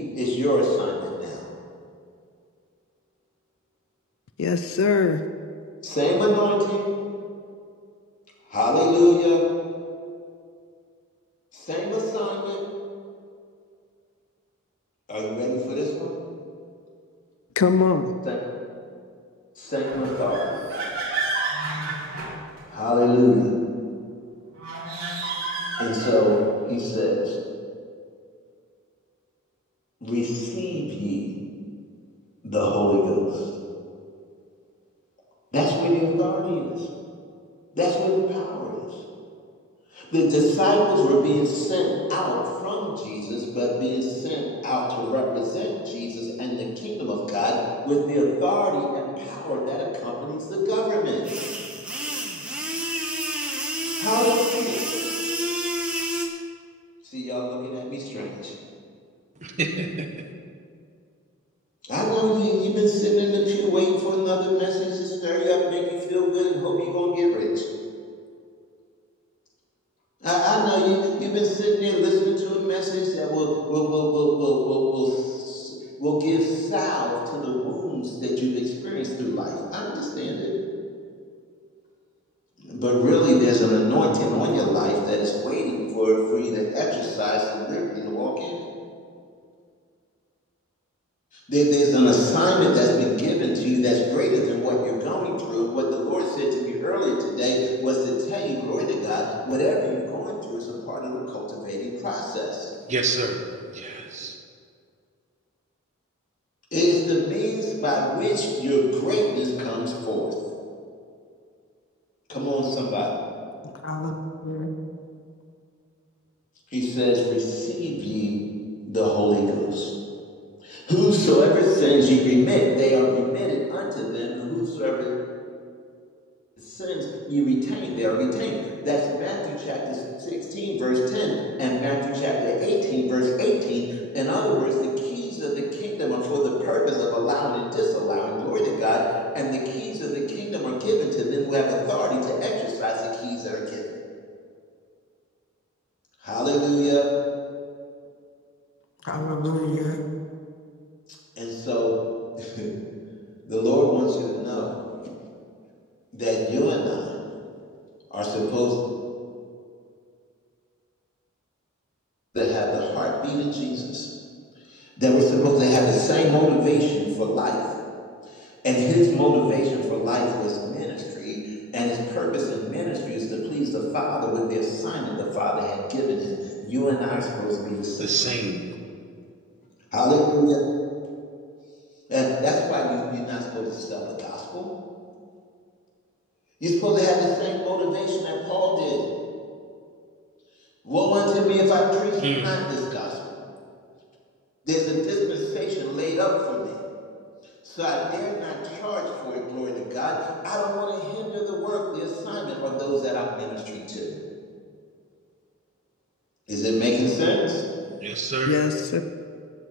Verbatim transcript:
is your assignment now. Yes, sir. Same anointing. Hallelujah. Same assignment. Are you ready for this one? Come on. Same, same authority. Hallelujah. And so he says, receive ye the Holy Ghost. That's where the authority is. That's where the power is. The disciples were being sent out from Jesus, but being sent out to represent Jesus and the kingdom of God with the authority and power that accompanies the government. Hallelujah. See, y'all looking at me strange. I know you, you've been sitting in the pew waiting for another message to stir you up, make you feel good, and hope you're going to get rich. I, I know you, you've been sitting there listening to a message that will, will, will, will, will, will, will, will give salve to the wounds that you've experienced through life. I understand it. But really, there's an anointing on your life that is waiting for, for you to exercise the liberty to walk in it. There, there's an assignment that's been given to you that's greater than what you're going through. What the Lord said to me earlier today was to tell you, glory to God, whatever you're going through is a part of the cultivating process. Yes, sir. Yes. It is the means by which your greatness comes forth. Come on, somebody. Hallelujah. He says, receive ye the Holy Ghost. Whosoever sins ye remit, they are remitted unto them. And whosoever sins ye retain, they are retained. That's Matthew chapter sixteen, verse ten, and Matthew chapter eighteen, verse eighteen. In other words, the keys of the kingdom are for the purpose of allowing and disallowing, glory to God, and the keys of the kingdom are given to them who have authority to exercise the keys that are given. Hallelujah. Hallelujah. And so, the Lord wants you to know that you and I are supposed to have the heartbeat of Jesus, that we're supposed to have the same motivation for life. And his motivation for life was ministry, and his purpose in ministry is to please the Father with the assignment the Father had given him. You and I are supposed to be the same. The same. Hallelujah. And that's why you're not supposed to sell the gospel. You're supposed to have the same motivation that Paul did. Woe unto me if I preach mm. not this gospel. There's a dispensation laid up for me. So I dare not charge for it, glory to God. I don't want to hinder the work, the assignment of those that I'm ministering to. Is it making sense? Yes, sir. Yes, sir.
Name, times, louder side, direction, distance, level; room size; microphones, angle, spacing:
voice 1, 0.1-1.5 5.8-6.9 8.5-9.4 11.5-12.6 15.1-16.1 18.2-18.3 19.6-20.6 22.7-23.5 25.8-26.4 26.7-27.4 30.0-31.3 32.4-33.5 35.5-36.9 37.7-39.0 39.9-47.6 47.8-51.2 54.0-54.8 57.0-58.5 61.9-67.7 70.2-80.5 82.6-88.7 91.5-102.7 106.7-110.3 112.3-113.1 116.7-118.4 118.8-119.9 120.6-125.1 126.7-128.6 128.8-131.3 131.6-143.8 146.2-147.1 151.4-151.9 152.4-152.7 153.5-154.7 156.1-157.1 158.1-158.8 162.3-164.1 164.7-167.6 168.4-176.3 176.6-178.1 179.9-180.6 182.1-184.7 186.6-189.0 190.8-193.2 194.7-196.7 197.6-200.2 200.4-204.2 206.5-207.6, equal, 40° left, 2.9 m, -23 dB
voice 2, 4.4-5.2 17.6-18.2 208.5-209.0, left 5 dB, 80° left, 0.5 m, -21 dB
sound 1, 19.8-22.9 24.5-26.5, right 3 dB, 80° right, 3.1 m, -30 dB
sound 2, 51.2-56.3, equal, 5° right, 1.2 m, -29 dB
voice 3, 59.4-60.2 102.9-103.4 103.7-104.4 178.0-178.7 192.2-192.5 208.0-208.6, right 3 dB, 35° right, 1.2 m, -27 dB
voice 4, 113.8-114.7 149.0-150.0, left 1 dB, 60° left, 1.2 m, -28 dB
15.5 x 10.0 x 4.6 m
head